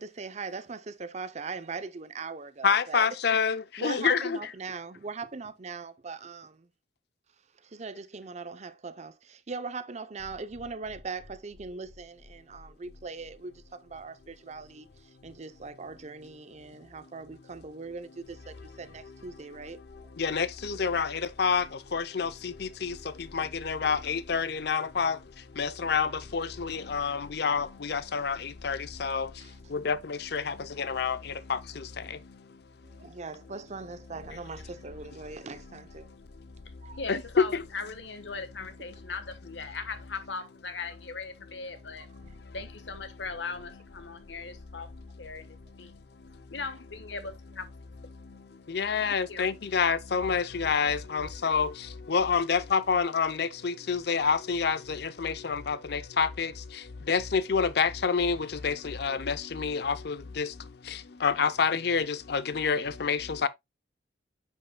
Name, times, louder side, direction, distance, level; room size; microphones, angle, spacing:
voice 1, 0.0-3.1 3.8-6.7 7.6-14.9 15.2-19.8 29.4-29.5 32.8-36.1 36.8-37.0, right 4 dB, 40° right, 0.6 m, -40 dB
voice 2, 2.6-4.4 20.2-21.6 21.9-22.9 23.3-25.2 25.6-29.3 29.7-31.2 31.5-31.6 37.1-37.6 48.7-51.7 52.1-56.5 57.1-58.4 58.6-60.5 61.2-63.5, left 5 dB, 65° left, 0.6 m, -28 dB
voice 3, 37.0-42.1 42.5-44.9 45.2-45.9 46.5-47.6 48.5-48.6 49.0-49.8, left 4 dB, 90° left, 1.2 m, -39 dB
9.2 x 5.6 x 2.2 m
head